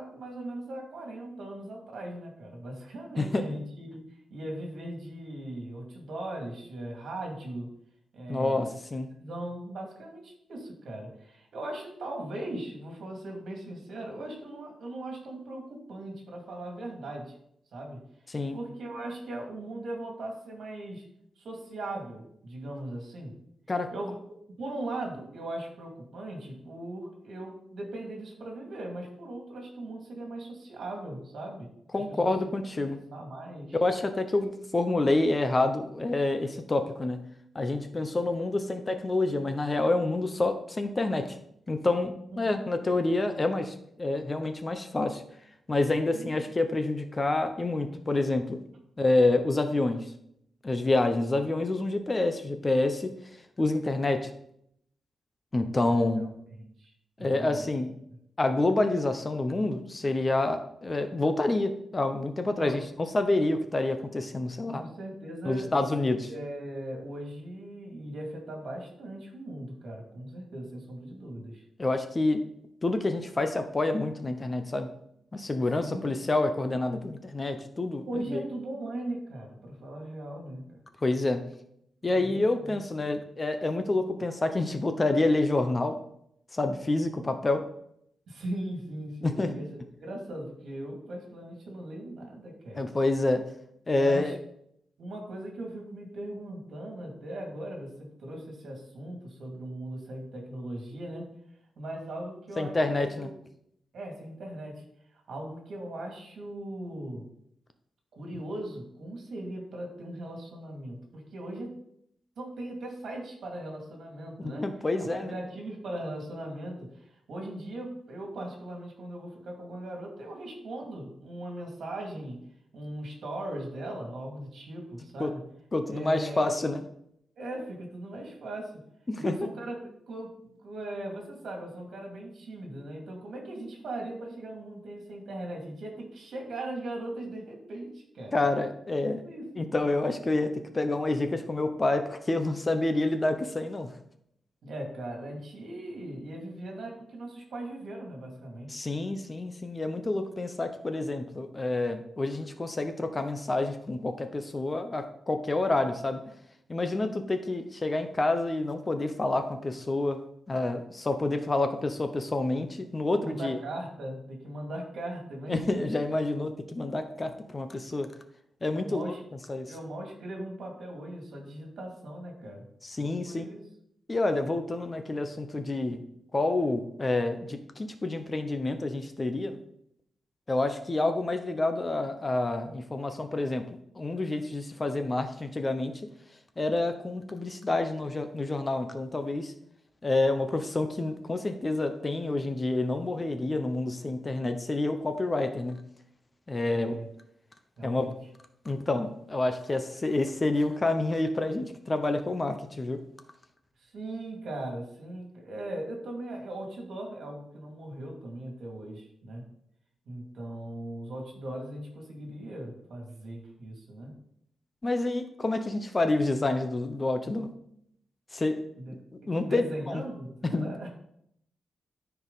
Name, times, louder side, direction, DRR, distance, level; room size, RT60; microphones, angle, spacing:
voice 1, 0.0-7.7 8.1-8.7 9.2-17.3 17.7-18.0 18.5-21.0 21.4-23.3 23.9-24.1 24.6-31.7 31.9-32.5 33.1-33.8 42.3-42.5 46.1-46.5 55.8-56.3 56.6-56.9 57.2-57.7 62.5-62.8 64.6-65.7 66.0-71.6 75.8-76.3 78.0-80.6 82.0-82.8 88.3-89.7 90.0-92.8 94.0-94.3 95.0-101.3 101.8-103.3 103.9-104.8 105.1-107.3 108.1-111.7 112.4-114.6 115.2-122.4 122.7-125.4 125.9-126.6 127.4-128.8 129.2-129.8 130.1-138.4 139.2-139.7 144.6-148.8 163.2-166.2 168.7-169.2 169.7-172.6 173.0-173.6 196.7-197.1 197.8-198.1 203.8-209.4 210.1-214.1 218.8-218.9 219.2-220.9, right 1 dB, 65° right, 1 dB, 2.4 m, -39 dB
voice 2, 3.2-3.6 8.3-9.1 18.3-18.6 23.7-23.9 31.9-33.0 33.8-37.2 37.5-41.4 41.7-45.2 45.7-48.6 49.0-50.1 50.6-53.1 53.6-54.3 55.5-56.3 57.2-57.9 58.4-64.8 65.4-66.3 71.8-72.4 72.8-74.9 75.3-78.4 81.0-81.4 82.0-85.9 86.5-87.6 89.2-89.6 92.8-93.4 93.9-94.4 102.6-103.3 114.6-115.3 125.2-125.3 125.7-126.8 129.1-129.3 138.3-139.2 139.6-143.9 148.7-156.2 156.7-160.2 160.5-163.6 165.5-168.1 168.6-169.0 169.5-169.7 172.8-173.4 174.1-176.0 176.3-179.6 180.5-183.7 183.9-186.0 186.6-189.5 190.0-195.8 196.5-197.0 197.8-198.1 198.6-203.0 214.8-217.5 218.3-218.6 219.3-220.0 220.4-220.7, left 2 dB, 20° left, 7 dB, 0.6 m, -28 dB
13.0 x 4.6 x 4.0 m, 0.72 s
wide cardioid pair, 165°, 0 cm